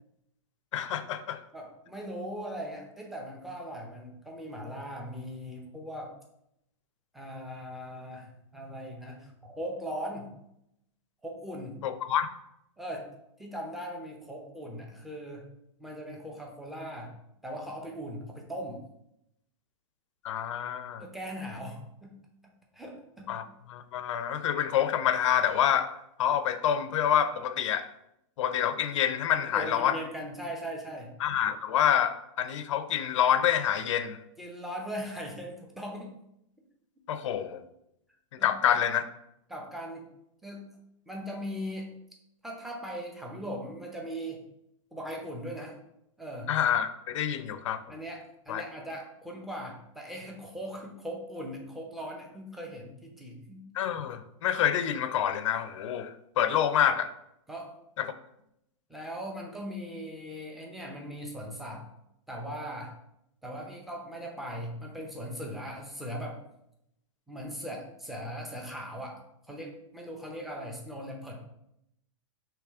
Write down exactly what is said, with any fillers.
แบบไม่รู้อะไรเงี้ยเอ้ยแต่มันก็อร่อยมันก็มีหม่าล่ามีพวกอ่าอะไรนะโค้กร้อนโค้กอุ่นตกร้อนเออที่จำได้มันมีโค้กอุ่นอ่ะคือมันจะเป็นโคคาโคล่าแต่ว่าเขาเอาไปอุ่นเอาไปต้มอ่าเพื่อแก้หนาว อ่าอ่าก็คือเป็นโค้กธรรมดาแต่ว่าเขาเอาไปต้มเพื่อว่าปกติอะปกติเรากินเย็นให้มันปกติกินหายร้อนเย็นกันใช่ใช่ใช่อ่าแต่ว่าอันนี้เขากินร้อนเพื่อให้หายเย็นกินร้อนเพื่อหายเย็นถูกต้องโอ้โหมันกลับกันเลยนะกับการคือมันจะมีถ้าถ้าไปแถวยุโรปมันจะมีไวน์อุ่นด้วยนะเอออ่าเคยได้ยินอยู่ครับอันเนี้ยอันไว้เนี้ยอาจจะคุ้นกว่าแต่เอ๊ะโค้กโค้กอุ่นเนี่ยโค้กร้อนเนี่ยเพิ่งเคยเห็นที่จีนเออไม่เคยได้ยินมาก่อนเลยนะโอ้โหเปิดโลกมากอะก็แต่ผมแล้วมันก็มีไอเนี่ยมันมีสวนสัตว์แต่ว่าแต่ว่าพี่ก็ไม่ได้ไปมันเป็นสวนเสือเสือแบบเหมือนเสือเสือเสือขาวอ่ะเขาเรียกไม่รู้เขาเรียกอะไร snow leopard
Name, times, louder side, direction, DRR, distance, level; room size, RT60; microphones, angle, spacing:
voice 1, 0.7-1.4 11.8-12.3 20.2-21.0 23.3-25.9 26.2-27.9 28.4-30.0 31.2-34.2 37.1-37.6 38.3-39.0 46.5-47.8 48.5-48.6 53.7-57.1 58.0-58.1, left 9 dB, 65° left, 10 dB, 0.5 m, -27 dB
voice 2, 1.5-6.1 7.1-10.3 11.2-11.8 12.8-13.1 13.4-15.4 15.8-17.1 17.4-18.8 21.0-22.2 22.7-23.4 29.5-31.1 34.4-36.1 38.4-38.8 39.5-40.0 40.4-40.7 41.1-41.9 42.4-44.4 44.9-45.8 46.2-46.5 47.9-53.7 57.5-57.7 58.9-61.9 62.3-62.9 63.4-66.4 67.3-69.2 69.5-71.4, equal, ahead, 0 dB, 0.6 m, -39 dB
4.8 x 3.1 x 3.5 m, 0.80 s
hypercardioid pair, 150°, 17 cm